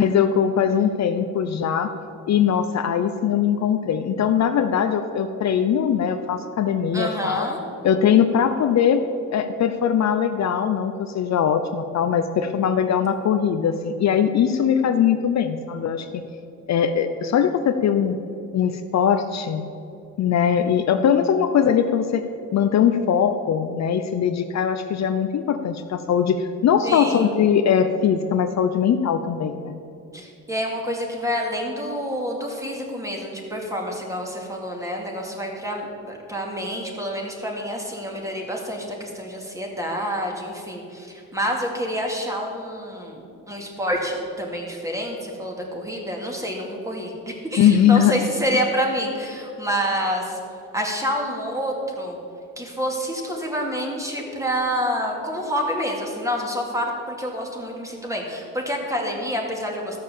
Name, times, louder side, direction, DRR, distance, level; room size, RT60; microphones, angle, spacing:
voice 1, 0.0-1.9 2.3-7.6 7.8-9.0 9.3-16.2 16.7-18.2 18.5-19.7 20.2-22.2 22.5-29.8 47.6-48.1, left 8 dB, 55° left, 9 dB, 0.7 m, -21 dB
voice 2, 6.9-7.6 26.8-27.4 30.1-50.4 50.7-52.2 52.6-60.0, equal, 10° right, 0 dB, 2.7 m, -28 dB
13.5 x 6.5 x 7.3 m, 2.7 s
cardioid pair, 90°, 32 cm